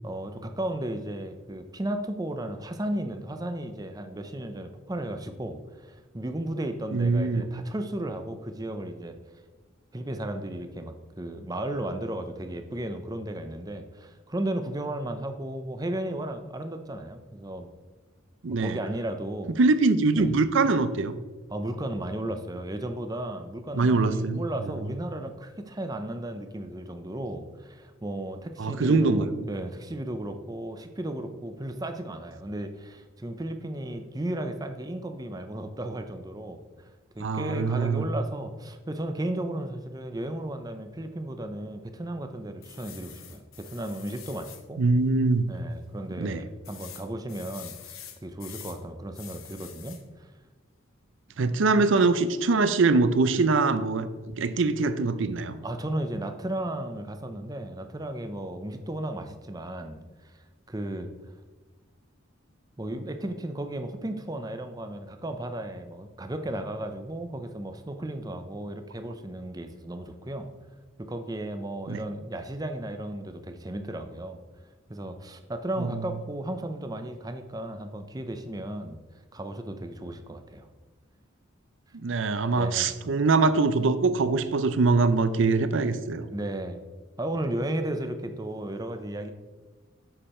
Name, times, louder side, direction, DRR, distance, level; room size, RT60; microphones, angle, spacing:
voice 1, 0.0-9.1 9.9-17.7 18.6-19.5 20.2-20.3 21.5-36.9 37.1-44.8 45.5-48.0 48.2-50.3 55.6-61.1 62.8-70.5 71.0-74.4 74.9-79.0 79.3-80.7 82.5-82.9 86.3-86.8 87.2-89.3, right 1 dB, 20° right, 7 dB, 0.6 m, -34 dB
voice 2, 6.9-7.4 18.4-18.8 19.6-21.1 23.7-24.4 28.6-29.4 37.2-38.1 44.8-45.4 46.2-46.4 51.4-55.6 71.9-72.0 75.8-76.0 82.0-86.3, right 3 dB, 65° right, 12 dB, 0.5 m, -23 dB
sound 1, 42.6-44.6 45.2-45.3 45.5-45.6 46.6-48.8 49.1-50.0 52.0-52.2, left 8 dB, 80° left, 0.9 m, -45 dB
7.8 x 6.5 x 4.3 m, 1.2 s
head